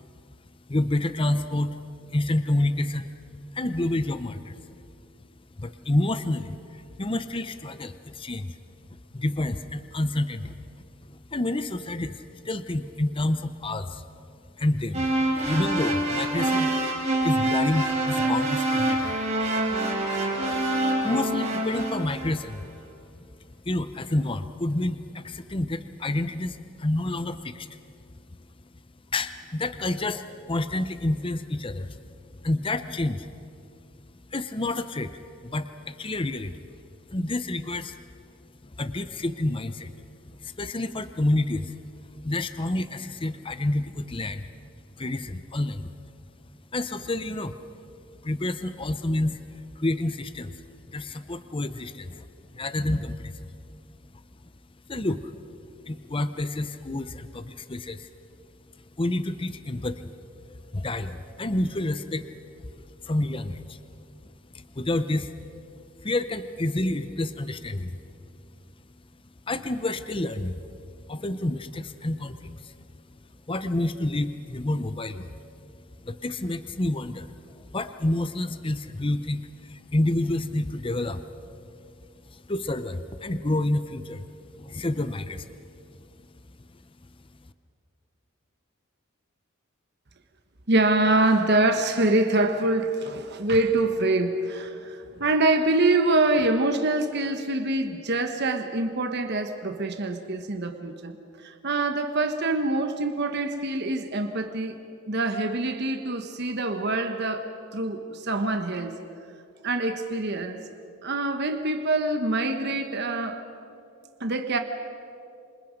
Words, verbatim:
You have better transport, instant communication, and global job markets. But emotionally, humans still struggle with change, difference, and uncertainty. And many societies still think in terms of us and them, even though migration is blurring these boundaries every day. Emotionally preparing for migration, you know, as a norm, would mean accepting that identities are no longer fixed, that cultures constantly influence each other, and that change is not a threat, but actually a reality. And this requires a deep shift in mindset, especially for communities that strongly associate identity with land, tradition, or language. And socially, you know, preparation also means creating systems that support coexistence rather than competition. So look, in workplaces, schools, and public spaces, we need to teach empathy, dialogue, and mutual respect from a young age. Without this, fear can easily replace understanding. I think we are still learning, often through mistakes and conflicts, what it means to live in a more mobile world. But this makes me wonder, what emotional skills do you think individuals need to develop to survive and grow in a future shaped by migration? Yeah, that's very thoughtful way to frame. And I believe uh, emotional skills will be just as important as professional skills in the future. Uh, the first and most important skill is empathy, the ability to see the world the, through someone else and experience. Uh, when people migrate, uh, they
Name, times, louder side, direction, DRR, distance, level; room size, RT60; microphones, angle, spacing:
voice 1, 0.7-1.8 2.1-3.1 3.5-4.7 5.6-8.6 9.1-14.0 14.6-16.7 17.2-19.1 21.0-22.7 23.6-27.8 29.1-32.0 32.3-33.3 34.3-36.7 37.1-38.0 38.6-39.9 40.4-41.7 42.1-44.5 45.0-46.0 46.7-47.5 48.2-52.3 52.5-53.6 54.1-54.2 54.9-55.3 55.8-58.1 59.0-60.1 60.4-62.2 62.8-63.8 64.2-65.4 66.0-68.0 69.5-70.6 71.1-72.8 73.5-75.4 76.0-81.2 82.3-84.3 84.6-85.6 86.6-86.7, left 1 dB, 25° left, 11 dB, 0.7 m, -29 dB
sound 1, 14.9-22.5, right 1 dB, 35° right, 3.8 m, -26 dB
voice 2, 90.7-101.2 101.4-104.8 105.1-108.9 109.6-110.6 111.0-113.4 114.2-114.6, right 2 dB, 50° right, 6 dB, 1.2 m, -25 dB
27.0 x 26.5 x 5.2 m, 2.5 s
head